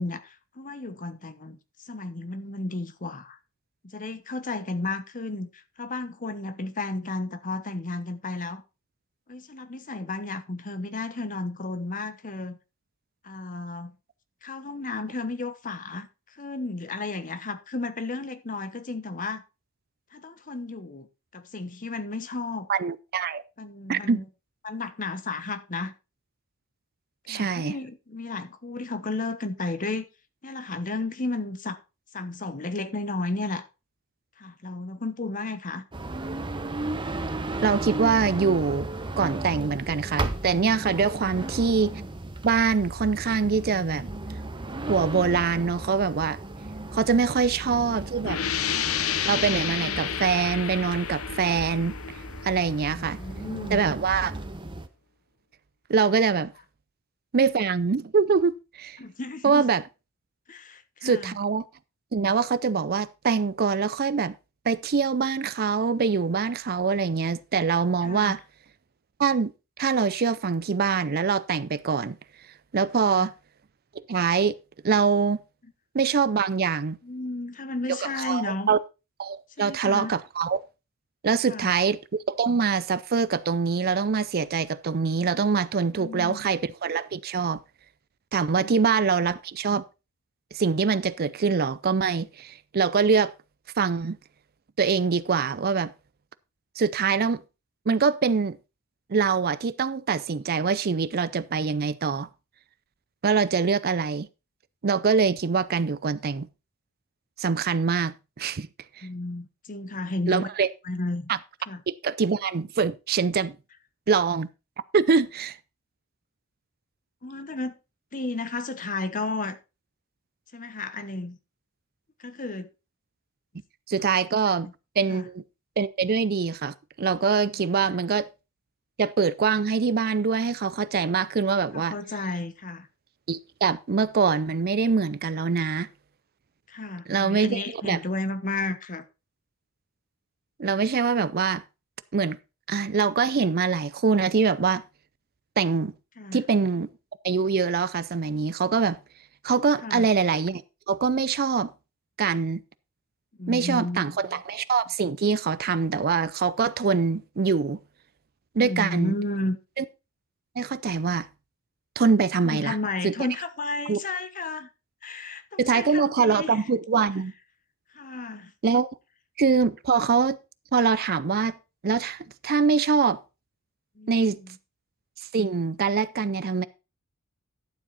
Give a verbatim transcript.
เนี่ยเพราะว่าอยู่ก่อนแต่งมันสมัยนี้มันมันดีกว่าจะได้เข้าใจกันมากขึ้นเพราะบางคนเนี่ยเป็นแฟนกันแต่พอแต่งงานกันไปแล้วเฮ้ยฉันรับนิสัยบางอย่างของเธอไม่ได้เธอนอนกรนมากเธออ่าเข้าห้องน้ำเธอไม่ยกฝาขึ้นหรืออะไรอย่างเงี้ยครับคือมันเป็นเรื่องเล็กน้อยก็จริงแต่ว่าถ้าต้องทนอยู่กับสิ่งที่มันไม่ชอบมันใช่มันมันมันหนักหนาสาหัสนะใช่เนี่ยก็มีมีหลายคู่ที่เขาก็เลิกกันไปด้วยเนี่ยแหละค่ะเรื่องที่มันสักสั่งสมเล็กๆน้อยๆเนี่ยแหละค่ะเราแล้วคุณปูนว่าไงคะเราคิดว่าอยู่ก่อนแต่งเหมือนกันค่ะแต่เนี่ยค่ะด้วยความที่บ้านค่อนข้างที่จะแบบหัวโบราณเนาะเขาแบบว่าเขาจะไม่ค่อยชอบที่แบบเราไปไหนมาไหนกับแฟนไปนอนกับแฟนอะไรอย่างเงี้ยค่ะอืแต่แบบว่ามเราก็จะแบบไม่ฟังเพราะว่าแบบสุดท้ายค่ะแล้วถึงแม้ว่าเขาจะบอกว่าแต่งก่อนแล้วค่อยแบบไปเที่ยวบ้านเขาไปอยู่บ้านเขาอะไรเงี้ยแต่เรามองว่าค่ะถ้าถ้าเราเชื่อฟังที่บ้านแล้วเราแต่งไปก่อนแล้วพอสุดท้ายเราไม่ชอบบางอย่างอืมถ้ามันไม่ใช่เกี่ยวกับเขาเนาะเราเราทะใช่ไหมคะเลาะกับเขาแล้วสุดท้ายค่ะเราต้องมาซัฟเฟอร์กับตรงนี้เราต้องมาเสียใจกับตรงนี้เราต้องมาทนทุอืกข์แล้วใครเป็นมคนรับผิดชอบถามว่าที่บ้านเรารับผิดชอบสิ่งที่มันจะเกิดขึ้นหรอก็ไม่เราก็เลือกฟังตัวเองดีกว่าว่าแบบสุดท้ายแล้วมันก็เป็นเราอะที่ต้องตัดสินใจว่าชีวิตเราจะไปยังไงต่อว่าเราจะเลือกอะไรเราก็เลยคิดว่าการอยู่ก่อนแต่งสำคัญมาก อืมจริงค่ะเห็นด้วยเราก็เลยไปเลยปักปักค่ะติดกับที่บ้านฝึกฉันจะลอง อ๋อแต่ก็ดีนะคะสุดท้ายก็ใช่ไหมคะอันหนึ่งก็คือสุดท้ายก็เป็นค่ะเป็นไปด้วยดีค่ะเราก็คิดว่ามันก็จะเปิดกว้างให้ที่บ้านด้วยให้เขาเข้าใจมากขึ้นว่าแบบว่าเขาเข้าใจค่ะกับเมื่อก่อนมันไม่ได้เหมือนกันแล้วนะค่ะเราไม่ได้อุ๊ยอันนี้ว่าแบบ เห็นด้วยมากๆค่ะเราไม่ใช่ว่าแบบว่าเหมือนอ่ะเราก็เห็นมาหลายคู่นะที่แบบว่าแต่งค่ะที่เป็นอายุเยอะแล้วอะค่ะสมัยนี้เขาก็แบบเขาก็ค่ะอะไรหลายๆอย่างเขาก็ไม่ชอบกันอืไม่ชอบต่างคนต่างมไม่ชอบสิ่งที่เขาทำแต่ว่าเขาก็ทนอยู่อืด้วยกันมซึ่งไม่เข้าใจว่าทนไปทำไมล่ะทนทำไมสุดท้ายทนทำไมใช่ค่ะต้องสุดท้ายก็ใช้คำนี้มาทะเลาะกันทุกวัน ค่ะแล้วคือพอเขาพอเราถามว่าแล้วถ้าถ้าไม่ชอบอืในมสิ่งกันและกันเนี่ยทำไม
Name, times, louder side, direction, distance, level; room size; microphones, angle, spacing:
voice 1, 0.0-1.6 1.9-3.4 3.9-8.6 9.3-12.6 13.2-14.0 14.4-19.4 20.1-21.1 21.3-22.7 23.6-24.2 24.6-25.9 27.3-30.0 30.4-31.8 32.1-33.7 34.4-35.8 41.3-41.5 53.1-53.8 59.0-59.7 60.5-61.4 68.0-68.4 73.0-73.3 77.0-78.7 79.6-80.2 81.4-81.7 85.9-86.5 88.6-88.8 109.0-110.5 110.8-111.3 111.7-111.8 117.2-117.7 118.1-119.6 120.5-121.4 122.2-122.7 124.5-124.7 125.1-125.3 127.8-127.9 131.7-132.9 136.7-139.0 146.2-146.4 149.8-150.1 153.4-154.4 158.6-159.6 162.4-164.7 165.0-166.6 167.9-168.5 174.0-174.6, left 2 dB, 40° left, 1.0 m, -33 dB
voice 2, 22.7-23.4 23.9-24.2 27.3-27.7 37.6-38.9 39.2-41.9 42.4-44.1 44.9-46.4 46.9-48.4 49.2-51.9 52.4-53.2 53.7-54.3 55.9-56.5 57.3-59.0 59.4-59.8 61.0-61.6 62.1-64.4 64.7-68.4 69.2-69.5 69.8-72.2 72.7-73.3 74.1-74.5 74.8-75.4 75.9-77.0 77.9-78.8 79.2-80.6 81.2-82.0 82.3-87.6 88.3-89.8 90.5-93.3 93.8-94.2 94.8-95.9 96.8-97.4 97.9-98.6 99.1-102.3 103.2-104.3 104.8-106.5 107.4-108.7 109.0-109.1 110.3-110.7 111.3-111.4 112.0-113.6 114.1-114.5 114.9-115.6 123.9-124.7 125.0-125.4 125.8-128.3 129.0-131.9 133.3-135.9 137.1-138.0 140.6-141.6 142.1-142.4 142.7-144.8 145.6-145.9 146.3-146.9 147.2-149.0 149.4-150.6 150.9-151.7 152.2-152.6 153.5-157.8 158.6-159.1 159.8-159.9 160.6-161.3 162.0-162.8 163.0-163.1 163.9-164.0 165.6-167.3 168.6-168.9 169.4-170.4 170.7-171.5 171.8-173.2 174.1-174.4 175.3-176.6, right 5 dB, 45° right, 0.5 m, -24 dB
sound 1, 35.9-54.9, right 2 dB, 25° right, 0.9 m, -35 dB
sound 2, 48.2-53.7, left 9 dB, 70° left, 0.7 m, -31 dB
11.5 x 7.4 x 4.1 m
head